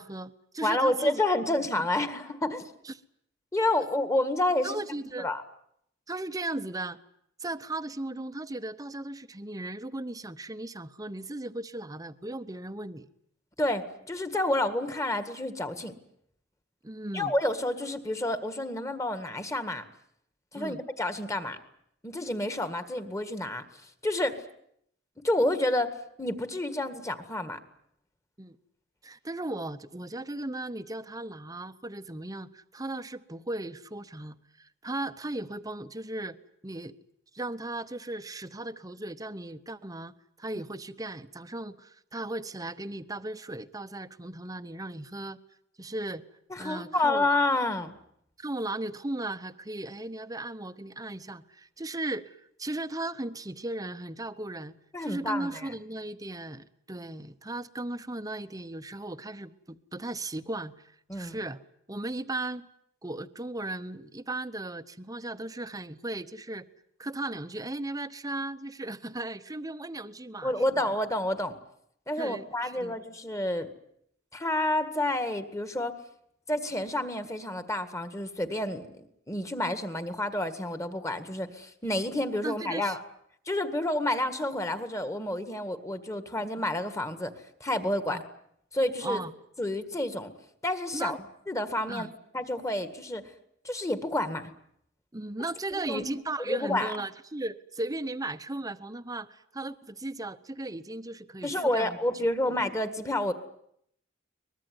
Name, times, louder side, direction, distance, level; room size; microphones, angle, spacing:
voice 1, 0.0-1.2 2.8-2.9 4.6-5.3 6.1-7.0 7.4-13.1 16.8-17.3 20.5-20.8 28.4-28.5 29.0-36.4 36.6-36.9 37.3-45.4 45.8-46.2 46.6-47.3 48.4-54.8 55.0-61.6 61.9-62.7 63.0-66.7 67.0-70.9 72.2-73.0 82.4-83.0 86.4-86.5 88.1-88.2 89.0-89.3 90.9-91.2 91.9-92.2 95.1-102.0 102.5-102.6, right 2 dB, 20° right, 0.9 m, -36 dB
voice 2, 0.6-2.7 3.5-4.8 5.2-5.4 13.6-15.9 17.1-19.8 20.5-21.6 22.0-23.6 24.0-24.4 25.2-27.6 46.5-47.9 54.9-55.5 61.1-61.4 70.4-71.6 72.1-73.7 74.3-76.0 76.5-78.9 79.3-83.0 83.5-87.3 87.6-88.2 88.7-89.2 89.6-90.3 90.6-91.2 91.5-92.1 92.3-93.2 93.7-94.5 95.7-96.0 96.5-96.9 101.4-103.3, left 1 dB, 15° left, 1.8 m, -29 dB
23.0 x 21.0 x 9.6 m
head